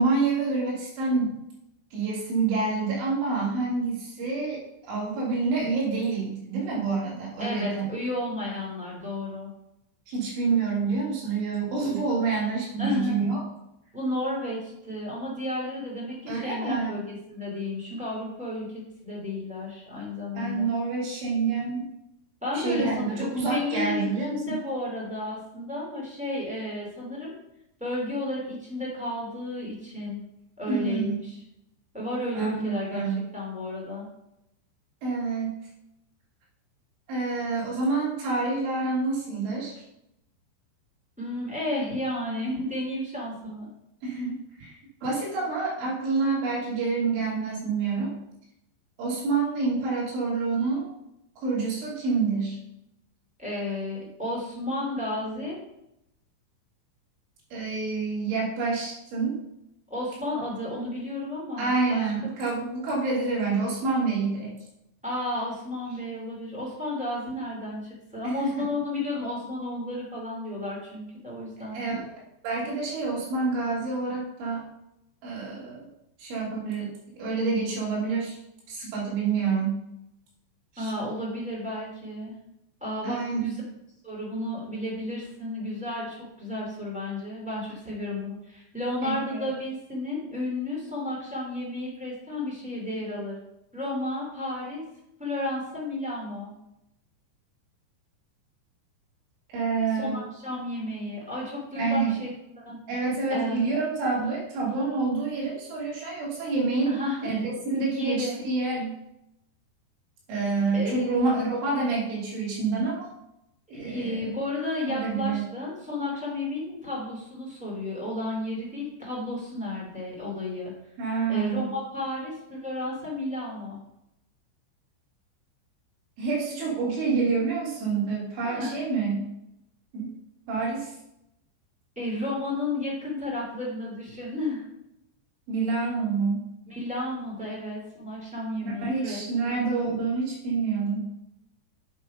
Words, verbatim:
Almanya ve Hırvatistan diyesim geldi ama hangisi Avrupa Birliği'ne üye değil, değil mi bu arada? Öyle Evet, de. üye olmayanlar doğru. Hiç bilmiyorum biliyor musun? Üye olup olmayanlar hiçbir bilgim yok. Bu Norveç'ti ama diğerleri de demek ki Öyle Schengen mi? bölgesinde değilmiş. Çünkü Avrupa ülkesi de değiller aynı Ben zamanda. Norveç, Schengen Ben de şey öyle geldi. Çok sanıyordum. uzak Schengen'in geldi biliyor içinde musun? bu arada aslında ama şey e, sanırım bölge olarak içinde kaldığı için Hmm, öyleymiş. Ve var öyle ülkeler anladım. gerçekten bu arada. Evet. Ee, o zaman tarihle aran nasıldır? Hmm, eh yani deneyim şansımı. Basit ama aklına belki gelir mi gelmez bilmiyorum. Osmanlı İmparatorluğu'nun kurucusu kimdir? E, Osman Gazi, Ee, yaklaştın. Osman adı onu biliyorum ama başka. Aynen. Ka- bu kabul edilir bence. Osman Bey direkt. Aa, Osman Bey olabilir. Osman Gazi nereden çıksın? Ama Osmanoğlu'nu biliyordum. Osmanoğulları falan diyorlar çünkü de o yüzden. Ee, belki de şey Osman Gazi olarak da e, şey yapabilir. Öyle de geçiyor olabilir. Sıfatı bilmiyorum. Aa, olabilir belki. Aa, bak bu güzel Aynen. bir soru. Bunu bilebilirsin. Güzel, çok güzel bir soru bence. Ben çok seviyorum bunu. Leonardo da Bekliyorum. Vinci'nin ünlü Son Akşam Yemeği freski hangi şehirde yer alır? Roma, Paris, Floransa, Milano. Son Ee, Akşam Yemeği. Ay çok duyulan bir yani şey değil mi? evet evet Ee, biliyorum tabloyu. Tablonun olduğu yeri mi soruyor şu an yoksa yemeğin e, resimdeki Yeri. geçtiği yer e, çok Roma, Ee, Roma demek geçiyor içinden ama e, e, bu arada olabilir. yaklaştın. Son Akşam Yemeği'nin tablosunu soruyor. Olan yeri değil, tablosu nerede olayı. Ee, Ha. Roma, Paris, Floransa, Milano. Hepsi çok okey geliyor biliyor musun? E, Pa- şey mi? Paris, E, Roma'nın yakın taraflarını düşün. Milano mu? Milano'da evet, Son Akşam Yemeği Ben hiç freski. nerede olduğunu hiç bilmiyordum.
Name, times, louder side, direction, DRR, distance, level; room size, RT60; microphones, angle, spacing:
voice 1, 0.0-1.3 1.9-7.9 10.1-13.4 16.3-17.0 20.4-21.9 22.5-24.6 30.7-31.2 32.3-33.3 35.0-35.6 37.1-39.8 44.0-48.1 49.0-50.9 51.4-52.6 57.5-59.4 61.6-64.6 68.2-68.5 71.7-72.1 72.4-74.7 75.2-75.9 76.2-78.4 78.7-79.8 80.8-80.9 83.0-83.5 89.0-89.5 99.5-100.2 101.8-102.2 102.9-107.0 107.2-108.9 110.3-113.1 113.7-114.3 114.9-115.5 121.0-121.7 126.2-129.2 129.9-130.1 130.5-130.9 135.5-136.4 138.6-141.0, right 4 dB, 80° right, -4 dB, 5.1 m, -27 dB
voice 2, 7.4-9.5 12.8-13.2 13.9-20.7 22.4-27.3 27.8-30.2 30.6-31.4 31.9-34.0 41.2-43.7 53.4-55.6 59.9-62.3 65.0-71.8 80.8-82.3 82.8-83.6 84.0-93.4 93.7-94.8 95.2-96.5 99.9-102.3 102.6-102.8 103.3-103.7 106.8-107.3 107.9-108.4 110.7-111.5 113.7-120.7 121.3-123.8 128.4-128.7 131.9-134.6 136.7-139.6, left 1 dB, 5° right, -4 dB, 1.1 m, -32 dB
8.8 x 5.0 x 5.3 m, 0.83 s
omnidirectional pair, 5.4 m